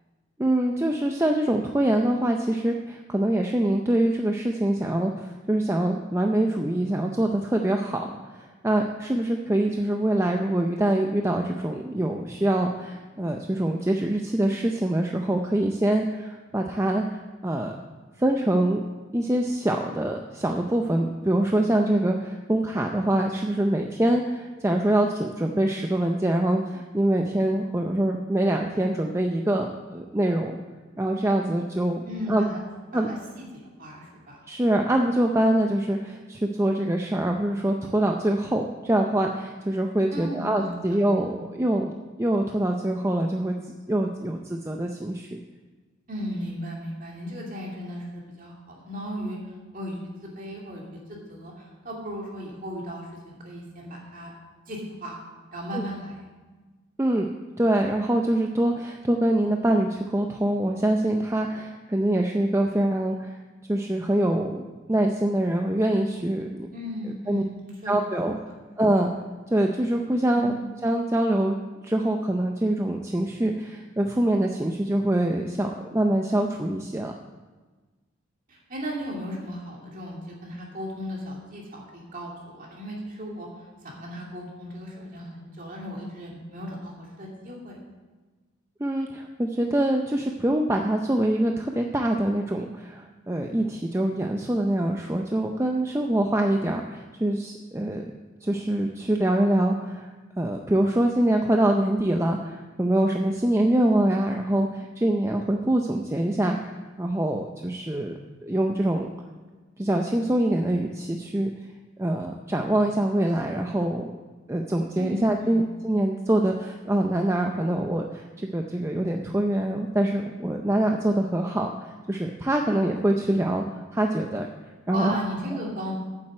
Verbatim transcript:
嗯，就是像这种拖延的话，其实可能也是您对于这个事情想要就是想要完美主义，想要做得特别好。那是不是可以就是未来如果一旦遇到这种有需要，呃，这种截止日期的事情的时候，可以先把它，呃，分成一些小的小的部分。比如说像这个工卡的话，是不是每天假如说要准准备十个文件，然后你每天或者说每两天准备一个，呃，内容，然后这样子就嗯，按把它把它按细节化是吧？是，按部就班地就是去做这个事儿，而不是说拖到最后。这样的话就是会觉得，啊，嗯，自己好的。又又又拖到最后了，就会自又有自责的情绪。嗯，明白明白，您这个建议真的是比较好。相当于我与其自卑或者与其自责，倒不如说以后遇到事情可以先把它具体化，然后慢嗯。慢来。嗯，对，然后就是多多跟您的伴侣去沟通，我相信他肯定也是一个非常就是很有耐心的人，愿意去跟你嗯嗯，是的交流。是的。嗯，对，就是互相互嗯。相交流之后，可能这种情绪呃，负面的情绪就会消慢慢消除一些了。诶，那你有没有什么好的这种就跟他沟通的小技巧可以告诉我啊？因为其实我想跟他沟通这个事儿已经很久了，但是我一直也没有找到合适的机会。嗯，我觉得就是不用把它作为一个特别大的那种，呃，议题，就严肃地那样说，就跟生活化一点儿。就是呃，就是去聊一聊，呃，比如说今年快到年底了，有没有什么新年愿望呀，然后这一年回顾总结一下，然后就是用这种比较轻松一点的语气去，呃，展望一下未来，然后，呃，总结一下今嗯嗯。今年做的，呃，哪哪可能我这个这个有点拖延，但是我哪哪做得很好，就是他可能也会去聊他觉得，然后哇，你这个方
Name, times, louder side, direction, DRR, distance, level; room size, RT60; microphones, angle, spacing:
voice 1, 0.4-17.8 18.2-18.9 19.1-30.6 31.0-32.5 32.9-33.1 34.5-41.9 42.2-43.5 43.9-45.4 55.7-55.8 57.0-57.3 57.6-63.4 63.7-66.7 67.1-67.4 67.8-68.4 68.8-69.1 69.5-70.5 70.8-71.6 71.8-77.1 88.8-98.0 98.4-109.1 109.8-111.5 112.0-114.1 114.5-118.3 118.5-124.5 124.9-125.1, right 1 dB, 15° right, 2 dB, 0.5 m, -24 dB
voice 2, 32.0-32.6 32.9-33.5 33.8-34.4 40.1-41.3 46.1-49.4 49.7-54.3 54.7-55.2 55.5-56.3 66.7-68.0 68.5-68.6 70.3-70.6 78.5-83.5 83.8-87.8 115.0-115.6 124.9-125.9, equal, 40° right, -2 dB, 2.7 m, -36 dB
9.1 x 7.5 x 7.7 m, 1.3 s
head